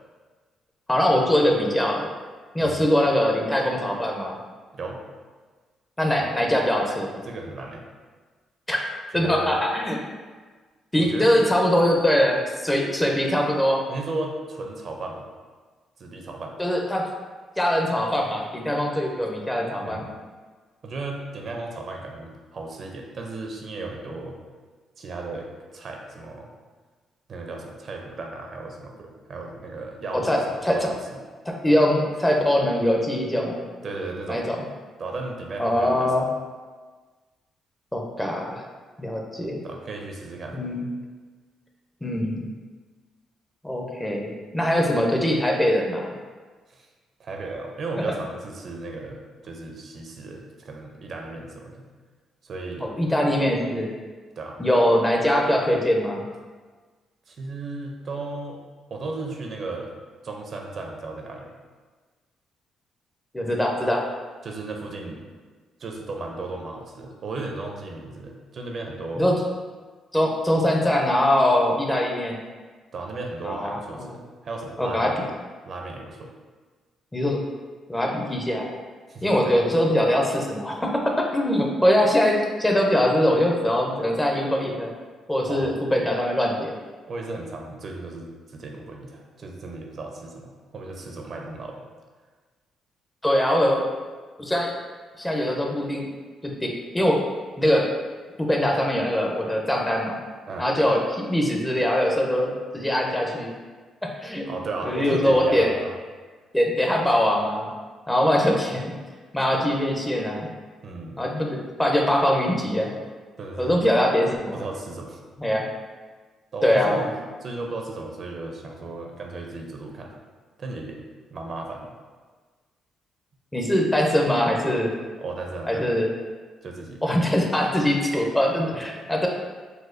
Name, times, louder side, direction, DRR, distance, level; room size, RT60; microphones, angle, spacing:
voice 1, 0.9-2.1 2.5-4.4 6.0-7.1 8.7-8.8 9.1-10.0 10.9-13.8 16.6-17.1 17.6-20.1 30.1-30.8 31.5-33.6 34.3-34.6 35.6-36.2 37.9-38.6 39.0-39.6 40.5-40.9 42.0-42.5 43.6-46.1 52.8-53.9 54.6-56.2 63.3-64.0 69.2-69.4 70.1-72.4 73.4-74.1 74.8-75.2 77.1-77.4 77.9-78.7 79.2-84.9 85.3-86.7 93.2-93.9 94.4-94.7 95.2-96.1 96.4-97.2 97.6-97.9 98.4-100.2 100.6-103.5 104.0-104.5 104.8-105.7 106.5-107.7 108.1-108.8 109.3-110.5 111.2-112.9 113.6-114.6 115.4-115.7 116.6-117.0 123.5-124.9 125.7-126.1 127.0-129.3, left 1 dB, 10° left, 0 dB, 0.5 m, -22 dB
voice 2, 7.2-7.8 9.1-9.6 11.0-11.5 13.9-15.2 16.0-16.5 19.8-20.1 20.8-24.4 25.0-25.5 25.7-26.5 27.3-31.2 33.8-34.5 35.0-36.3 39.6-40.6 46.7-46.9 47.2-51.8 52.4-52.9 54.4-54.6 57.3-58.6 58.9-59.9 60.2-61.5 64.4-65.3 65.8-69.2 72.9-75.3 75.7-76.3 79.1-79.6 85.5-85.7 87.1-91.8 100.5-100.7 104.5-106.0 110.8-111.2 113.4-113.8 114.5-115.2 116.5-117.1 117.4-120.2 120.6-121.0 121.3-121.9 125.2-125.9 126.6-127.0, right 3 dB, 50° right, 1 dB, 0.5 m, -35 dB
4.1 x 2.2 x 2.5 m, 1.4 s
cardioid pair, 90°, 0 cm